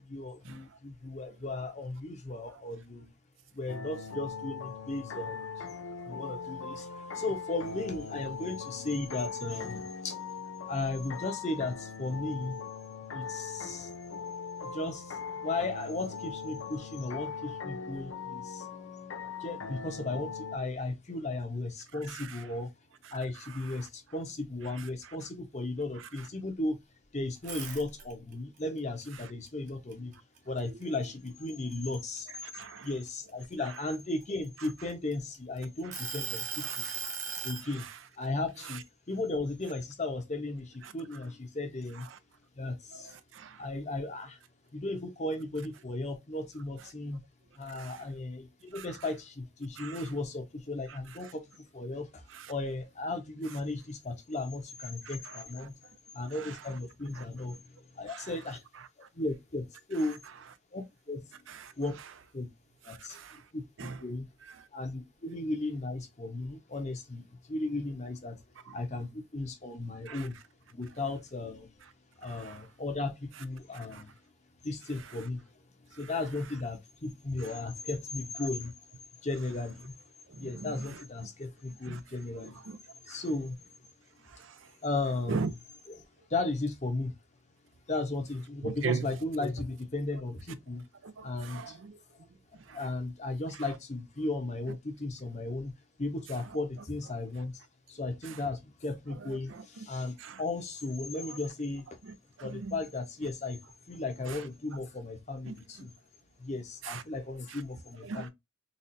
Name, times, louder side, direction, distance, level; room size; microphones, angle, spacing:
voice 1, 0.0-3.1 3.5-5.7 6.0-10.3 10.7-12.6 13.1-13.9 14.6-18.7 19.4-22.7 23.1-26.8 27.1-30.1 30.4-32.3 32.8-36.8 37.4-37.9 38.2-42.1 42.6-43.1 43.6-44.4 44.7-47.2 47.6-55.7 56.1-58.6 59.1-60.2 60.7-61.2 61.8-61.9 62.3-62.5 62.8-64.3 64.7-68.4 68.7-70.4 70.7-71.7 72.2-74.1 74.6-75.4 75.9-78.7 79.2-79.9 80.4-82.6 83.0-83.7 84.8-85.5 85.9-86.0 86.3-87.1 87.9-90.8 91.2-91.8 92.7-95.7 96.0-97.5 97.9-102.0 102.4-103.6 103.9-105.9 106.4-108.3, left 2 dB, 35° left, 0.8 m, -36 dB
sound 1, 3.7-20.6, left 5 dB, 85° left, 0.5 m, -40 dB
voice 2, 22.1-22.4 23.1-23.2 23.7-23.9 32.5-32.9 36.6-37.1 37.7-37.9 38.7-38.8 40.8-40.9 42.9-43.6 47.8-48.1 48.7-48.9 49.8-50.0 52.3-52.5 55.0-55.7 56.3-56.6 57.2-57.3 58.1-58.3 61.5-61.7 62.9-63.4 63.8-64.0 70.1-70.3 72.2-72.6 73.7-74.0 80.3-80.7 81.8-82.0 82.6-82.8 83.1-83.2 84.3-84.6 85.3-85.5 88.6-89.1 91.2-92.0 92.7-92.8 93.6-93.7 98.2-98.4 99.2-99.8 100.2-100.4 101.2-101.4 102.0-102.8 104.3-104.4 105.5-105.6 106.8-107.0 108.0-108.3, right 5 dB, 75° right, 0.5 m, -40 dB
sound 2, 27.4-28.3 28.8-30.6 31.0-31.3 31.7-33.5 34.2-35.4 35.9-37.7, right 6 dB, 40° right, 0.8 m, -38 dB
4.1 x 2.5 x 2.6 m
head